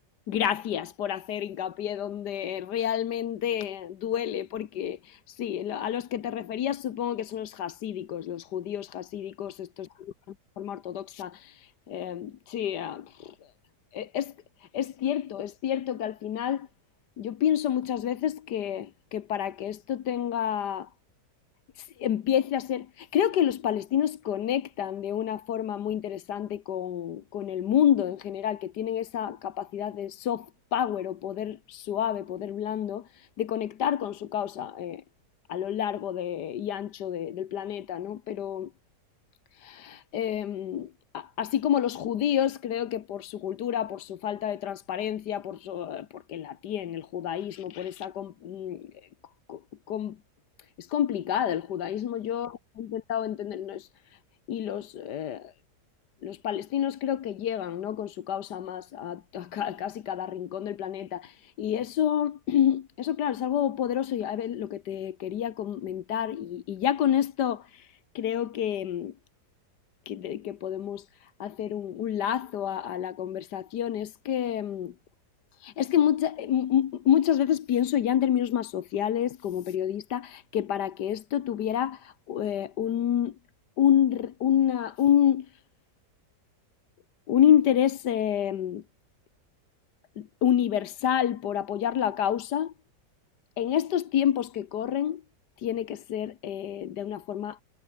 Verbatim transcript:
Gracias por hacer hincapié donde realmente duele, porque sí, lo- a los que te referías supongo que son los hasídicos, los judíos hasídicos, estos de forma ortodoxa. Eh, sí, ah, eh, es, es cierto, es cierto que al final yo pienso muchas veces que, que para que esto tenga empiece a ser... Creo que los palestinos conectan de una forma muy interesante con, con el mundo en general, que tienen esa capacidad de soft power o poder suave, poder blando, de conectar con su causa eh, a lo largo de, y ancho de- del planeta, ¿no? Pero eh, así como los judíos, creo que por su cultura, por su falta de transparencia, por su- porque la tiene el judaísmo, por esa com- mm, co- com- es complicada el judaísmo, yo he intentado entender, no es- y los, eh, los palestinos creo que llegan, ¿no? Con su causa más a, a ca- casi cada rincón del planeta. Y eso, eso, claro, es algo poderoso y a ver lo que te quería comentar. Y, y ya con esto creo que, que, que podemos hacer un, un lazo a, a, la conversación. Es que es que mucha- muchas veces pienso ya en términos más sociales como periodista que para que esto tuviera eh, un, un, una- un- un interés eh, universal por apoyar la causa, en estos tiempos que corren tiene que ser eh, de una forma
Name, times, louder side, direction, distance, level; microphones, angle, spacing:
voice 1, 0.3-9.9 10.6-13.4 13.9-14.3 14.6-16.7 17.2-20.9 21.7-35.0 35.5-38.7 39.5-48.9 49.5-49.6 49.9-50.2 50.8-52.5 52.8-54.2 54.5-55.5 56.2-69.1 70.1-74.9 75.6-83.3 83.8-85.6 87.3-88.8 90.2-92.7 93.6-95.2 95.6-97.6, left 10 dB, 75° left, 1.6 m, -29 dB
omnidirectional pair, 1.8 m